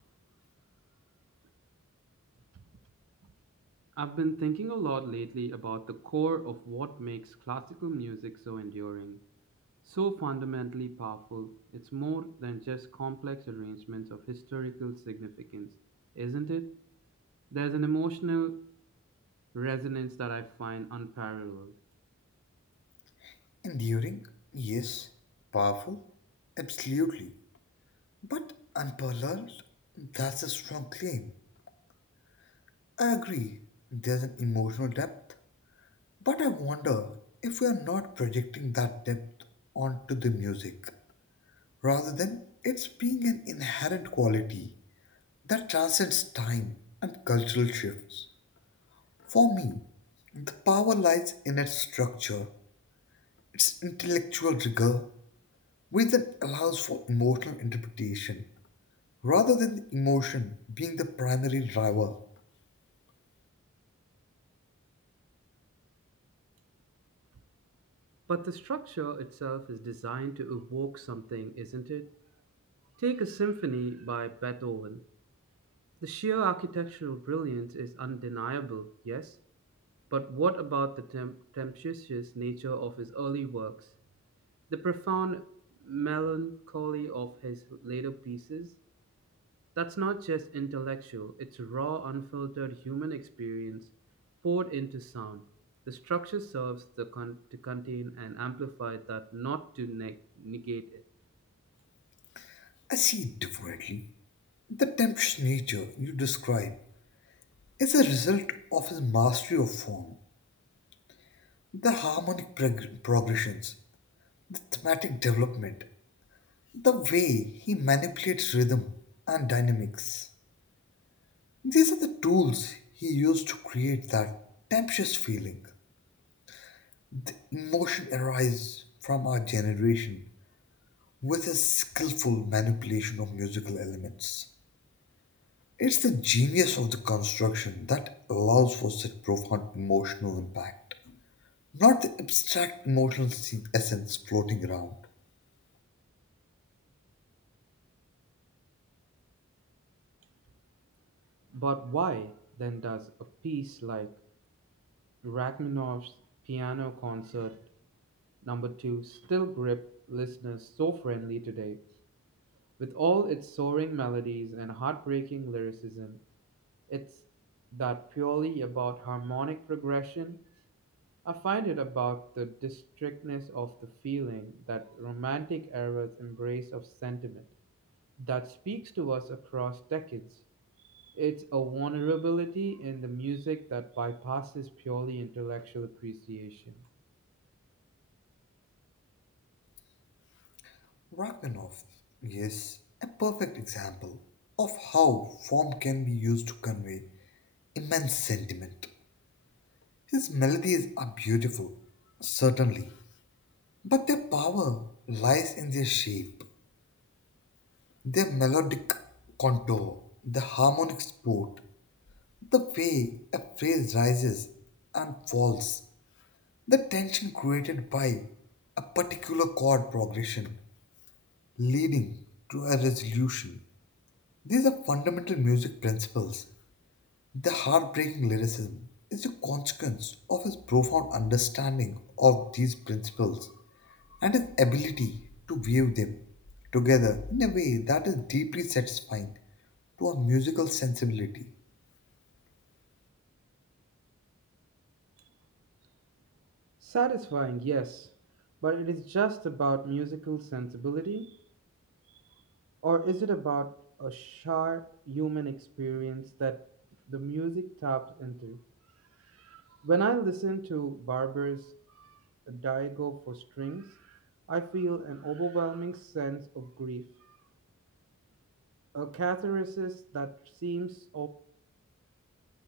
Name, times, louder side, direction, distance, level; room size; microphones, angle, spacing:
voice 1, 4.0-9.2 9.9-15.7 16.2-16.8 17.5-18.7 19.5-21.7 68.3-72.1 73.0-75.0 76.0-79.3 80.1-83.8 84.7-85.4 85.8-88.7 89.8-93.8 94.4-95.4 95.9-97.4 97.6-101.0 151.5-153.1 153.4-154.1 155.2-156.1 156.5-157.6 158.4-159.8 160.1-161.8 162.8-166.2 166.9-167.1 167.7-170.4 171.3-173.7 174.0-177.4 178.3-180.2 181.1-186.7 246.8-248.1 248.6-251.3 252.8-253.7 254.0-256.6 257.1-258.6 259.5-261.6 262.0-262.1 262.5-263.9 264.5-267.1 268.9-270.3 270.6-271.3, right 5 dB, 85° right, 0.5 m, -33 dB
voice 2, 23.6-24.2 24.5-25.1 25.5-26.0 26.6-27.3 28.3-28.5 28.7-29.6 30.0-31.3 33.0-33.6 33.9-35.1 36.3-37.1 37.4-39.2 39.8-40.7 41.8-44.7 45.5-46.8 47.0-48.3 49.3-49.8 50.3-52.5 53.5-55.0 55.9-58.4 59.2-62.1 102.4-102.5 102.9-104.0 104.8-106.7 107.8-108.5 108.7-110.2 111.7-113.7 114.5-115.7 116.7-118.9 119.3-120.3 121.6-124.3 124.7-125.6 126.5-126.7 127.1-127.2 127.5-130.2 131.2-134.5 135.8-138.0 138.3-140.7 141.7-144.9 191.1-191.7 192.2-192.8 193.0-194.2 194.6-197.0 197.8-198.7 200.1-201.7 202.2-202.9 203.8-206.3 208.0-209.0 209.4-210.0 210.2-211.5 212.5-214.4 214.9-215.8 216.7-218.2 218.8-220.6 221.6-222.2 222.5-223.6 224.4-226.4 227.3-228.8 229.1-233.5 234.2-235.2 235.5-236.1 236.7-239.3 240.0-241.5, left 4 dB, 55° left, 0.6 m, -28 dB
11.5 x 8.7 x 2.8 m
head